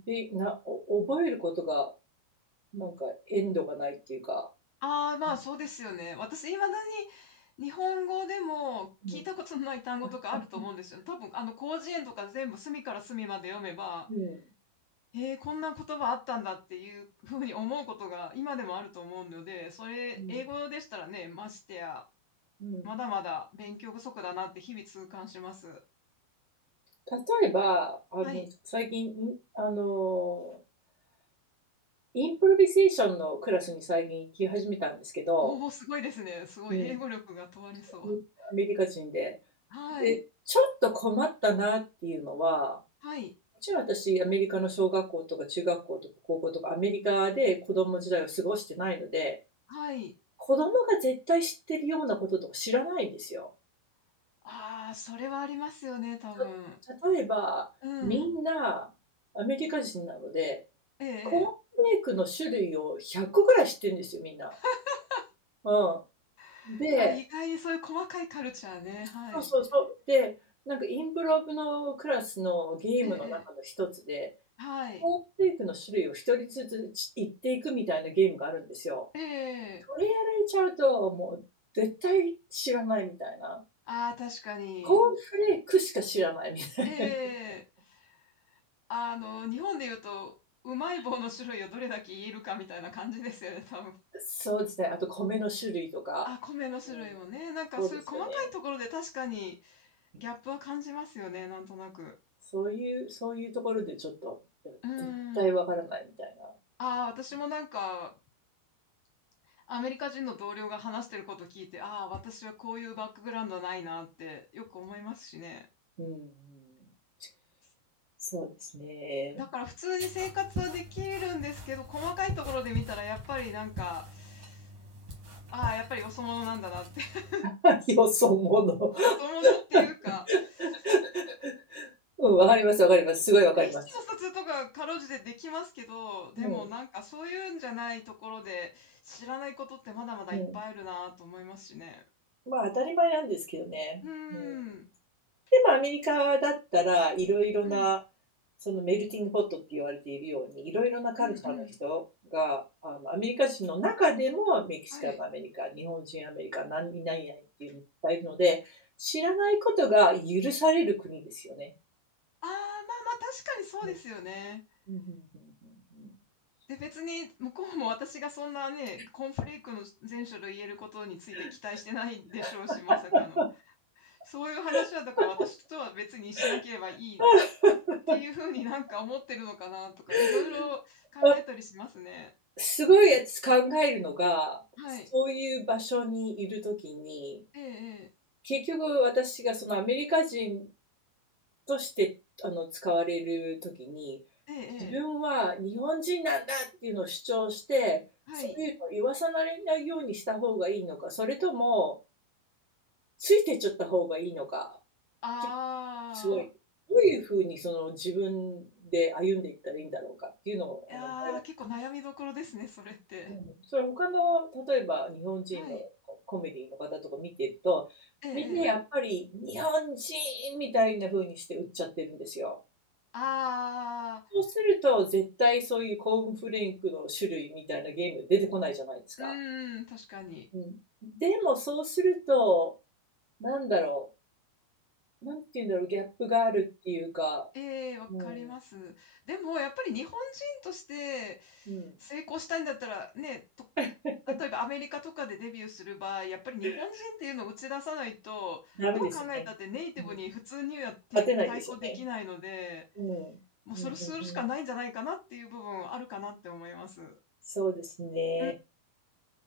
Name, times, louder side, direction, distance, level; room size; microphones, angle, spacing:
voice 1, 0.1-1.9 2.7-4.5 5.3-5.4 9.0-9.2 14.1-14.3 20.2-20.4 22.6-22.9 27.1-28.5 28.7-30.6 32.1-35.6 36.7-37.0 38.0-39.4 40.0-40.2 40.5-42.8 43.6-46.0 46.3-49.4 50.5-53.5 56.4-56.5 57.0-57.7 58.0-58.9 59.3-60.6 61.3-64.6 65.6-66.0 66.6-67.2 69.3-70.3 70.7-74.3 75.0-79.0 79.9-81.4 81.7-83.6 84.8-87.1 94.3-96.3 96.9-97.1 97.8-98.4 102.5-104.3 104.6-105.1 105.3-106.5 116.0-116.6 118.3-119.4 127.6-129.2 129.4-131.9 132.2-133.8 136.4-136.6 140.3-140.5 142.5-144.0 144.3-144.6 145.5-148.0 148.6-152.0 152.3-158.6 159.0-161.7 164.9-165.2 165.9-166.1 171.3-171.5 172.4-173.5 174.7-174.8 176.4-176.6 177.2-178.2 180.1-180.7 181.2-181.3 182.6-184.6 185.1-187.4 188.4-190.6 191.7-192.1 192.4-194.2 194.8-198.0 198.3-201.9 203.2-204.7 206.2-206.4 206.9-211.4 213.3-215.9 216.3-217.8 218.3-222.6 224.3-229.3 230.5-230.7 231.2-232.7 233.4-234.1 235.2-237.4 238.1-238.5 241.7-241.9 243.8-244.4 246.6-246.8 248.8-249.1 250.0-250.1 251.1-252.0 253.0-253.4 253.7-254.4 257.5-258.5, equal, 85° right, 0.6 m, -28 dB
voice 2, 4.8-14.1 15.1-22.0 22.8-25.8 28.2-28.5 35.4-38.1 39.7-40.2 43.0-43.3 49.7-50.1 54.4-56.8 57.8-58.3 61.0-61.4 64.5-65.3 66.4-69.5 73.0-73.4 74.6-75.0 79.1-79.8 83.9-85.0 86.8-88.2 88.9-90.3 90.6-93.9 96.2-99.9 100.2-102.1 104.8-105.5 106.8-108.1 109.7-115.6 119.3-124.7 125.5-127.4 129.0-130.2 133.6-142.0 144.0-144.8 147.6-147.9 151.2-151.8 154.9-155.2 162.4-164.6 166.7-173.3 174.0-177.3 178.1-182.3 184.8-185.1 187.5-188.1 194.5-195.0 198.3-198.6 205.2-206.5 210.9-213.3 215.5-215.8 218.2-218.7 223.1-224.2 229.2-230.5 236.5-236.7 237.5-243.4 244.4-252.8 253.7-257.1 258.4-258.5, left 7 dB, 70° left, 1.8 m, -37 dB
sound 1, 120.0-127.4, equal, 45° right, 1.8 m, -41 dB
4.8 x 4.7 x 5.7 m
omnidirectional pair, 4.5 m